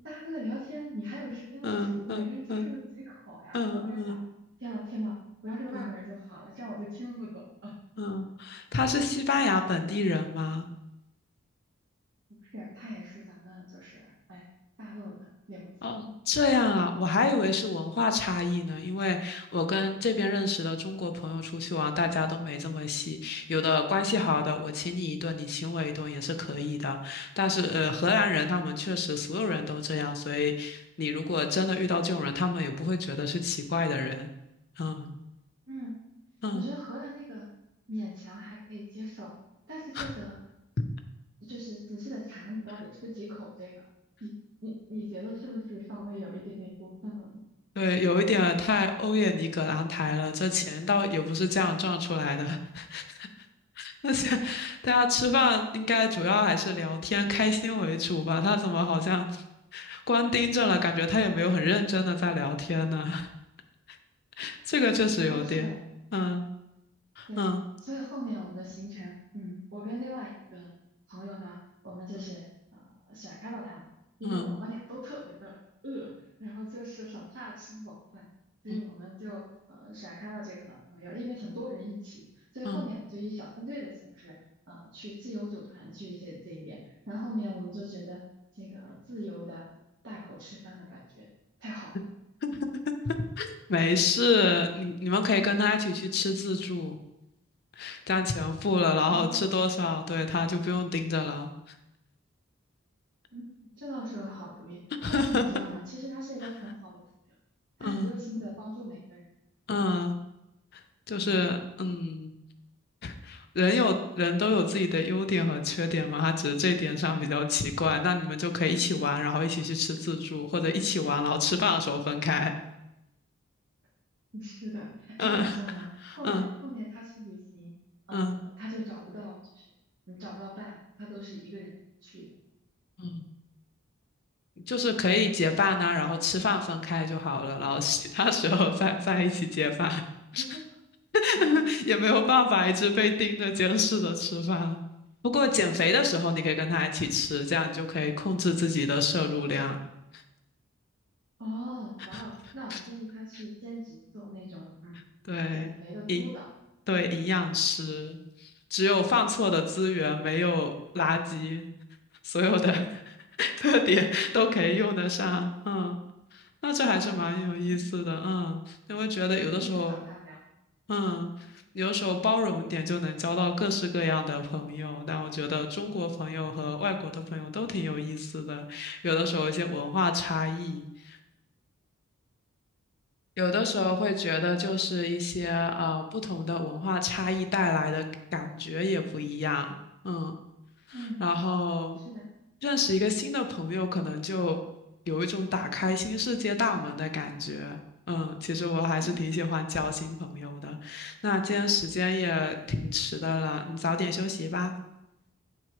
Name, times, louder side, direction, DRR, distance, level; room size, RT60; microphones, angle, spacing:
voice 1, 0.0-4.2 4.6-5.2 5.4-7.7 12.3-14.4 14.8-15.7 35.7-36.0 36.5-37.5 37.9-39.3 39.7-40.4 41.4-43.9 44.2-44.3 44.6-47.4 65.2-65.8 67.3-67.4 67.8-70.7 71.1-71.6 71.8-72.4 72.7-73.8 74.2-75.6 75.8-76.1 76.4-78.2 78.6-82.2 82.5-84.3 84.7-88.2 88.5-89.6 90.0-91.3 91.6-92.1 92.5-92.6 99.0-99.5 103.3-104.8 105.1-107.0 107.8-109.3 111.2-111.4 124.3-125.8 126.2-127.7 128.1-129.7 130.1-131.7 132.0-132.2 135.1-135.3 140.3-140.6 151.4-155.0 155.5-156.5 159.4-159.5 162.7-162.9 166.8-167.8 169.3-170.4 171.0-171.2 190.9-191.2 191.9-192.2 199.0-199.1, equal, 60° right, -7 dB, 1.3 m, -40 dB
voice 2, 1.6-2.7 3.5-4.2 5.7-5.9 8.0-10.7 15.8-34.3 34.8-35.1 36.4-36.6 40.0-40.1 47.8-53.3 53.8-59.4 59.7-63.3 64.4-65.7 66.1-66.5 67.2-67.6 74.2-74.5 78.7-78.8 82.6-82.8 92.4-92.8 93.0-97.0 97.8-101.5 105.0-105.4 107.8-108.1 109.7-110.2 110.7-110.8 111.1-112.3 113.0-122.5 125.2-125.6 126.1-126.5 128.1-128.4 133.0-133.2 134.7-140.0 140.3-140.4 141.1-144.8 145.2-149.8 152.1-152.2 152.7-152.8 155.3-155.7 156.1-156.2 156.9-161.6 162.2-162.8 163.4-166.0 166.3-170.0 170.9-171.3 171.7-181.2 183.4-188.1 188.3-189.7 190.0-190.3 191.2-192.0 192.6-194.6 195.1-197.8 198.1-204.7, left 4 dB, 50° left, 8 dB, 0.4 m, -28 dB
7.6 x 4.6 x 3.0 m, 0.89 s
head